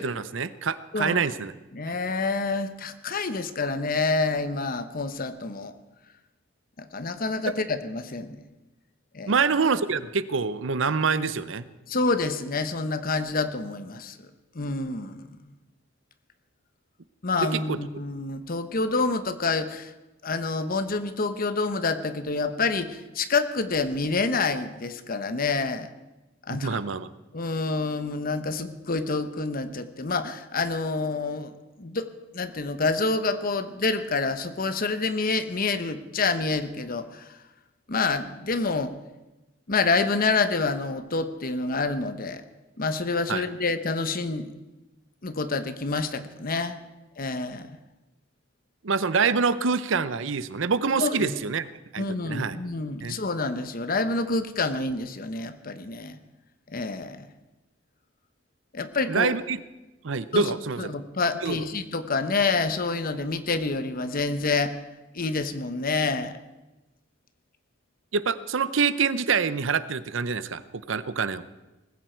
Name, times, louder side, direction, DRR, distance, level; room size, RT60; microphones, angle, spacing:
voice 1, 0.0-1.5 1.9-2.0 7.5-7.6 9.3-11.6 17.4-17.8 26.5-27.1 43.3-43.4 48.8-51.7 51.9-52.6 53.0-53.2 59.1-59.6 60.0-61.0 61.4-61.7 68.1-70.6 70.9-71.4, right 5 dB, 75° right, 15 dB, 0.7 m, -26 dB
voice 2, 1.7-5.7 6.8-8.4 9.1-9.4 11.9-14.2 14.5-15.5 17.2-19.9 20.2-25.9 26.5-26.8 27.3-31.5 31.8-32.1 32.3-37.3 37.9-39.0 39.7-42.4 42.8-44.5 45.2-46.8 47.2-47.7 51.0-51.4 52.0-56.2 56.7-57.3 58.7-59.3 60.3-60.5 60.8-64.8 65.1-66.4, left 3 dB, 50° left, 11 dB, 1.0 m, -27 dB
19.0 x 15.5 x 4.5 m, 1.1 s
head